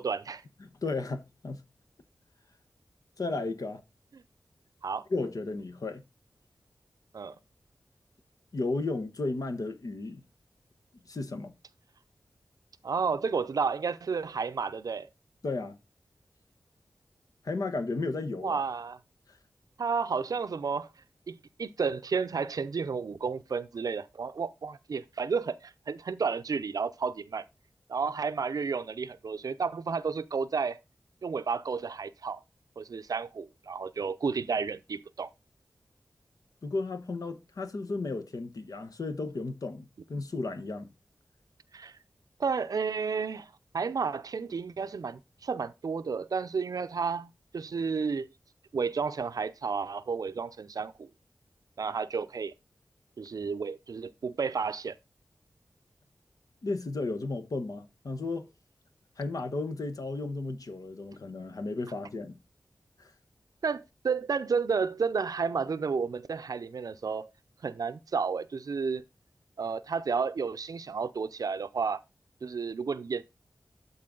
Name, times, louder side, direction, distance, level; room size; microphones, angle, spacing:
voice 1, 0.0-0.4 4.8-5.1 7.1-7.3 12.8-15.1 18.4-19.0 19.8-20.9 21.3-27.4 27.9-30.8 31.2-32.4 32.8-35.3 41.7-41.9 42.4-48.3 48.7-51.1 51.8-52.5 53.2-54.9 63.6-67.3 67.6-69.0 69.6-72.0 72.4-73.2, right 5 dB, 70° right, 0.5 m, -32 dB
voice 2, 0.6-1.6 3.2-3.8 5.1-6.0 8.5-10.2 11.1-11.5 15.4-15.8 17.4-18.6 36.6-40.9 56.6-58.5 59.2-62.4 63.0-63.1, left 3 dB, 70° left, 1.1 m, -34 dB
12.0 x 4.1 x 3.8 m
wide cardioid pair, 70°, 6 cm